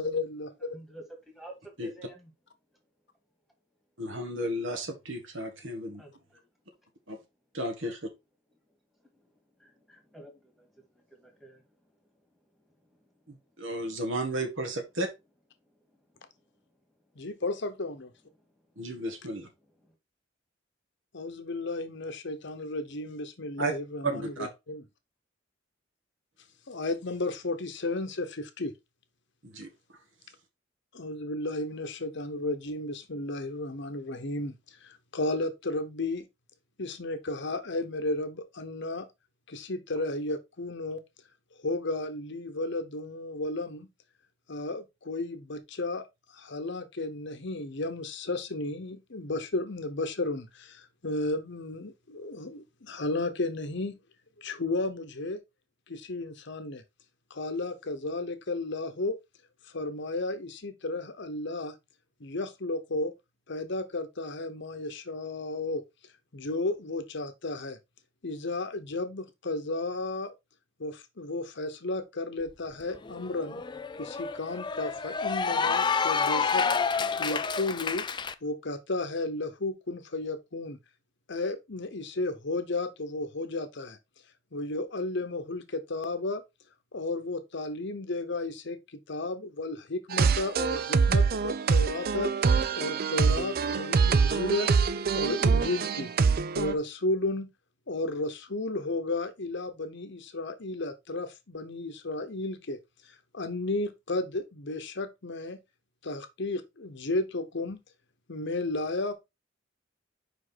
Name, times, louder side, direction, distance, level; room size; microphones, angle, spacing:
voice 1, 0.0-0.8 17.2-18.1 21.1-24.8 26.7-28.7 30.9-36.3 36.8-39.1 39.5-41.0 41.6-43.9 44.5-46.0 46.3-54.0 54.4-55.4 55.9-56.8 57.3-59.2 59.7-61.7 62.2-63.1 63.5-65.8 66.3-67.8 68.2-70.3 70.8-73.6 74.0-76.7 77.2-78.0 78.4-80.8 81.3-84.0 84.5-86.4 86.9-92.3 92.8-94.7 95.2-96.1 96.5-97.5 97.9-102.8 103.1-105.6 106.0-107.8 108.3-109.1, left 2 dB, 60° left, 1.0 m, -33 dB
voice 2, 0.6-2.3 5.9-6.5 9.6-13.9 15.6-17.3 18.3-19.1 19.6-20.0, right 1 dB, ahead, 1.9 m, -53 dB
voice 3, 4.0-6.0 7.1-7.2 7.5-8.0 13.3-15.1 18.8-19.5 23.6-23.7 24.0-24.5 29.4-29.7, right 1 dB, 65° right, 1.9 m, -33 dB
Cheering / Applause, 72.5-72.6 72.9-78.3, left 5 dB, 20° left, 0.4 m, -29 dB
sound 1, 90.1-96.7, right 5 dB, 45° right, 0.4 m, -25 dB
5.3 x 5.1 x 4.0 m
head